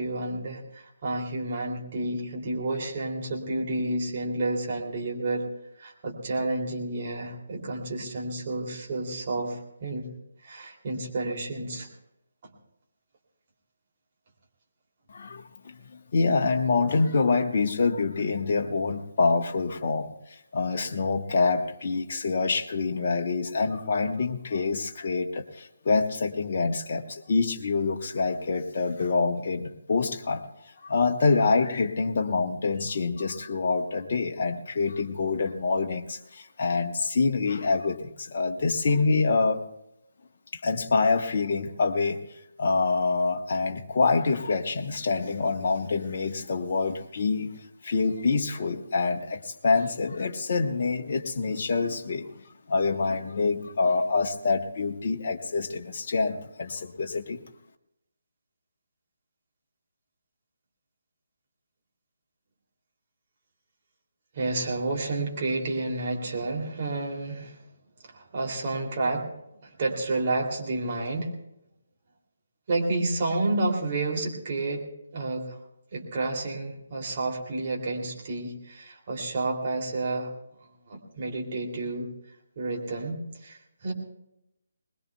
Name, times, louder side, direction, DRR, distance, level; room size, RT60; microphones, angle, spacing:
voice 1, 0.0-5.5 5.8-10.1 10.4-11.9 12.4-12.5 64.3-67.6 68.0-69.3 69.6-71.3 72.7-75.6 75.9-80.3 80.9-82.1 82.6-83.9, right 2 dB, 35° right, -1 dB, 2.8 m, -30 dB
voice 2, 15.1-15.8 16.1-30.4 30.8-39.6 40.5-42.2 42.6-47.5 47.8-52.3 52.7-57.4, left 4 dB, 45° left, 4 dB, 1.1 m, -26 dB
21.5 x 20.5 x 2.3 m, 0.85 s
figure-of-eight pair, 145°, 0 cm